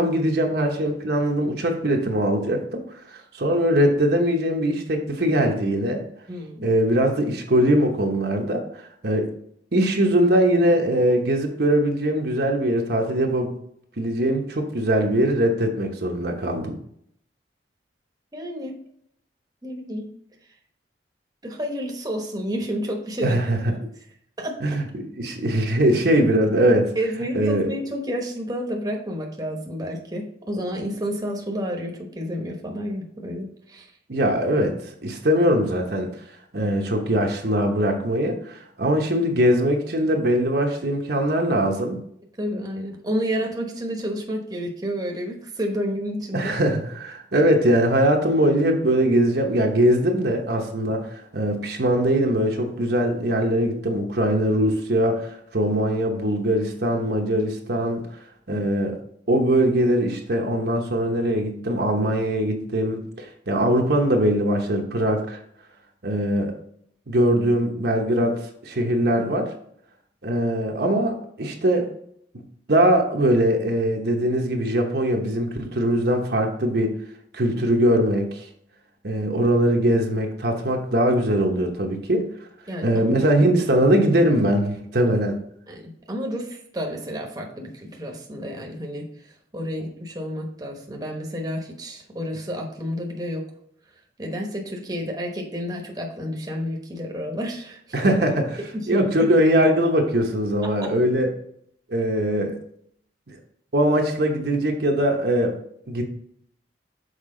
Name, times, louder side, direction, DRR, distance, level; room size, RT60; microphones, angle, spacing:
voice 1, 0.0-6.0 6.6-9.3 9.7-13.6 14.0-16.7 23.2-23.7 24.6-26.9 27.3-27.7 34.1-36.2 36.5-42.0 46.3-58.0 58.5-59.0 59.3-65.4 66.0-66.5 67.1-69.5 70.2-71.9 72.7-77.0 77.3-78.5 79.0-82.3 82.8-85.4 97.9-98.6 98.9-101.3 101.9-102.6 103.3-103.4 103.7-105.6 105.9-106.0, right 1 dB, 60° right, 2 dB, 0.9 m, -21 dB
voice 2, 6.3-6.8 18.3-18.7 19.6-20.1 21.4-23.6 24.4-24.6 26.9-33.9 42.4-46.5 82.7-83.1 85.7-89.3 89.5-93.5 94.2-98.0 98.7-99.3 100.6-100.9, equal, 20° right, 1 dB, 1.0 m, -30 dB
6.6 x 4.7 x 3.8 m, 0.68 s
head